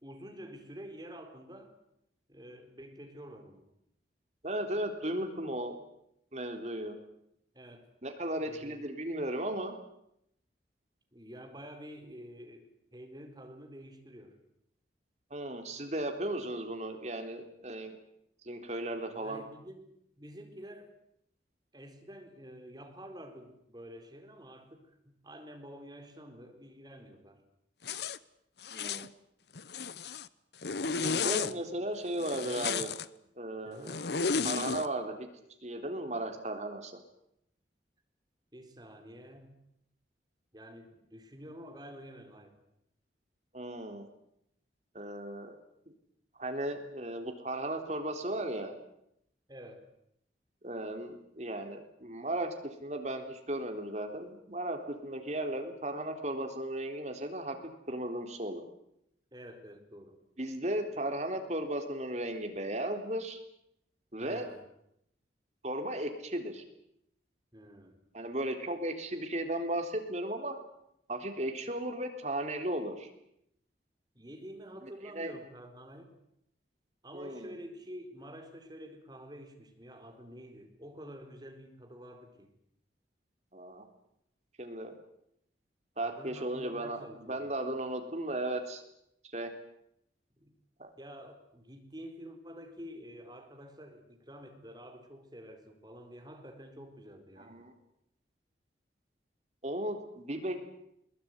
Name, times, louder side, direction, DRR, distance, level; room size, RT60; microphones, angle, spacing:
voice 1, 0.0-1.7 2.3-3.7 7.5-7.9 8.4-8.8 11.1-14.4 19.1-19.9 20.2-20.9 21.7-25.0 25.2-27.4 31.4-31.7 33.6-34.0 38.5-39.6 40.5-42.6 49.5-49.9 59.3-60.2 64.2-64.6 67.5-68.0 74.1-76.2 77.0-82.5 86.0-87.5 90.4-90.5 91.0-97.6, equal, 20° right, 5 dB, 4.3 m, -49 dB
voice 2, 4.4-5.8 6.3-7.0 8.0-9.7 15.3-18.0 18.4-19.4 28.7-29.1 30.9-32.9 33.4-34.0 34.4-35.3 35.6-36.9 43.5-44.0 44.9-45.6 45.9-46.0 46.4-48.7 50.6-52.5 52.8-57.6 57.9-58.6 60.4-63.4 64.1-64.5 65.6-66.6 68.1-70.6 71.1-73.1 75.2-75.3 77.1-77.5 83.5-83.8 84.6-84.9 86.0-88.8 89.3-89.5 90.8-90.9 97.4-97.7 99.6-100.6, right 1 dB, 40° right, 5 dB, 3.7 m, -35 dB
Zipper (clothing), 27.8-28.2 28.6-29.1 29.6-30.3 30.6-31.5 32.2-33.1 33.9-34.9, left 5 dB, 65° left, 0.9 m, -33 dB
22.0 x 21.5 x 9.6 m, 0.76 s
head